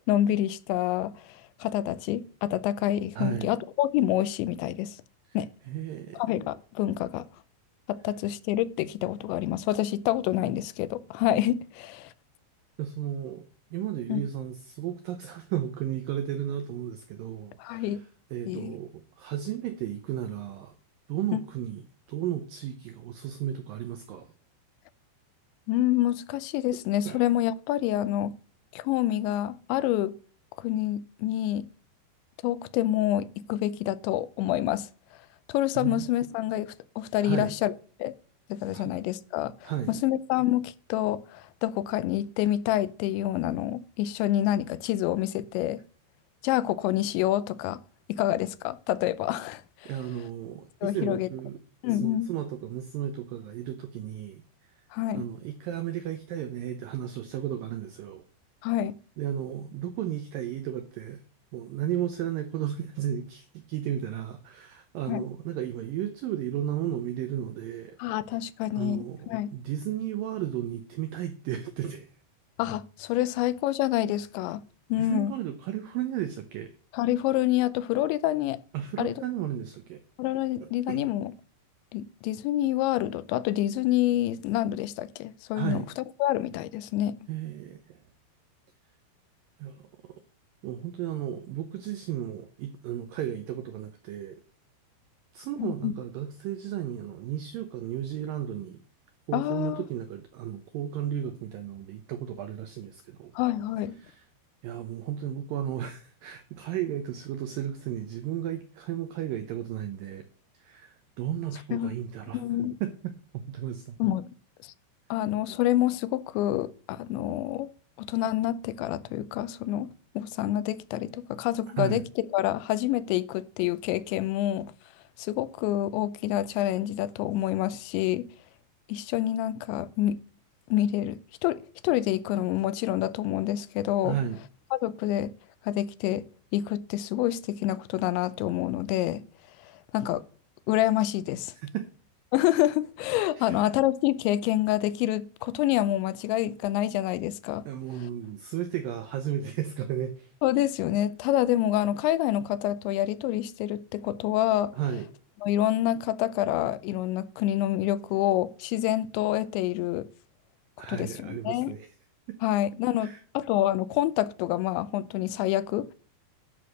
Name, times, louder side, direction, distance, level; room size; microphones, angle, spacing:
voice 1, 0.1-5.0 5.3-5.5 6.2-7.3 7.9-12.1 14.1-14.2 17.6-18.0 18.5-18.8 21.3-21.5 25.7-28.3 28.7-30.1 30.6-31.7 32.4-34.9 35.5-37.7 38.0-38.1 38.5-45.8 46.4-47.8 48.1-49.9 50.8-51.3 51.8-52.3 54.9-55.3 58.6-58.9 65.1-65.2 68.0-69.5 72.6-74.6 74.9-75.3 76.9-78.6 79.0-79.2 80.2-81.3 81.9-87.2 95.6-95.9 99.3-99.8 103.4-104.0 111.7-111.9 112.3-112.8 114.0-114.3 114.6-114.7 115.1-117.7 118.0-122.0 122.3-124.7 125.2-128.3 128.9-130.2 130.7-134.2 134.7-135.3 135.6-136.2 136.5-139.2 139.9-140.2 140.7-141.5 142.3-147.6 150.4-154.7 155.4-160.1 160.9-161.7 162.4-165.9, left 13 dB, 85° left, 2.9 m, -27 dB
voice 2, 3.2-3.5 5.7-6.2 12.8-13.4 13.7-18.0 18.3-20.7 21.1-24.3 27.1-27.2 35.8-36.1 37.2-37.5 38.7-38.9 39.6-39.9 49.9-51.6 51.9-54.4 55.1-58.2 59.2-61.2 61.5-68.0 68.7-72.1 75.0-76.7 78.7-80.0 80.6-81.0 85.6-85.9 87.3-88.0 89.6-90.2 90.6-94.4 95.3-98.8 99.3-103.3 104.0-104.2 104.6-110.3 110.5-112.4 112.8-114.0 121.8-122.0 134.0-134.4 141.6-141.9 143.3-143.7 147.7-150.3 154.7-155.1 160.8-161.9 162.3-162.4 163.0-163.2, right 11 dB, 80° right, 2.0 m, -34 dB
11.0 x 6.3 x 6.3 m
omnidirectional pair, 5.2 m